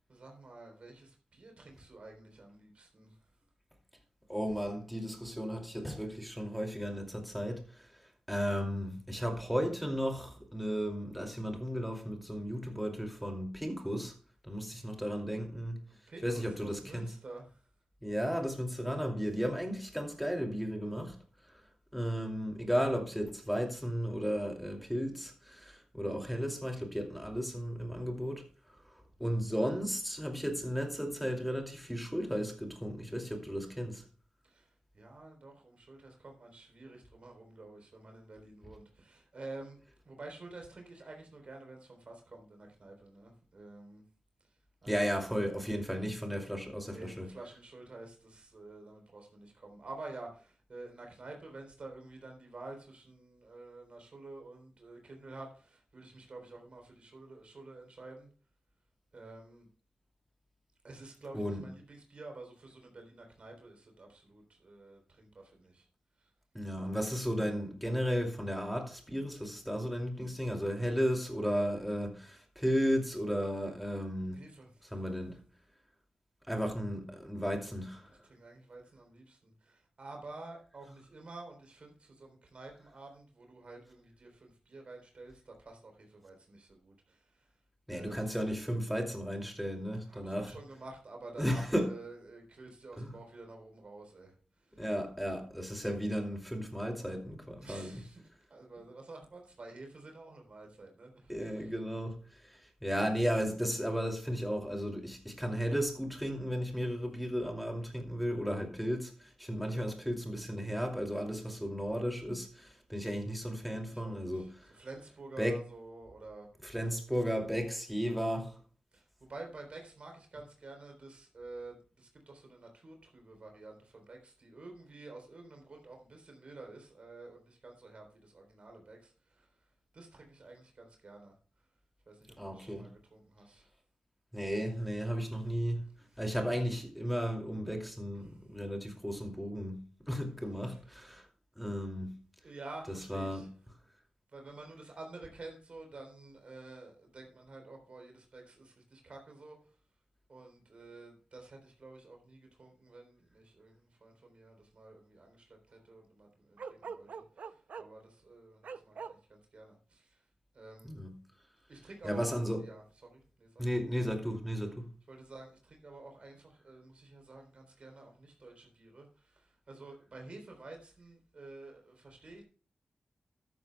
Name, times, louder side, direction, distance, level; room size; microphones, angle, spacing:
voice 1, 0.1-3.2 14.8-14.9 15.8-17.6 34.4-39.8 40.0-44.0 44.8-45.6 46.9-58.3 59.1-59.7 60.8-65.9 66.2-66.3 74.3-74.9 78.1-87.5 87.9-88.3 90.0-94.3 94.6-94.9 97.6-98.2 98.5-101.7 109.7-110.0 113.9-114.5 114.7-116.5 118.9-129.5 129.9-131.3 132.1-133.7 136.1-136.2 138.2-138.3 140.6-140.7 142.4-143.5 144.3-149.6 150.3-160.2 160.5-160.9 161.7-162.3 162.6-163.5 165.1-172.4, right 2 dB, 50° right, 3.8 m, -50 dB
voice 2, 4.3-7.9 8.3-14.1 14.4-15.8 16.2-17.1 18.0-21.2 21.9-28.4 28.7-28.9 29.2-34.0 44.9-47.3 61.3-61.7 66.5-74.4 74.9-75.4 76.5-78.1 87.9-90.5 91.4-91.9 93.0-93.2 94.8-98.0 101.3-102.1 102.4-114.7 115.4-115.6 116.6-118.6 132.4-132.9 134.3-135.8 136.2-139.8 140.1-141.2 141.5-142.1 142.9-143.5 160.8-161.1 162.0-162.6 163.6-164.9, equal, ahead, 2.6 m, -34 dB
Bark, 156.6-158.0 158.6-159.1, right 6 dB, 80° right, 0.6 m, -42 dB
13.0 x 12.0 x 2.3 m
wide cardioid pair, 115°, 3 cm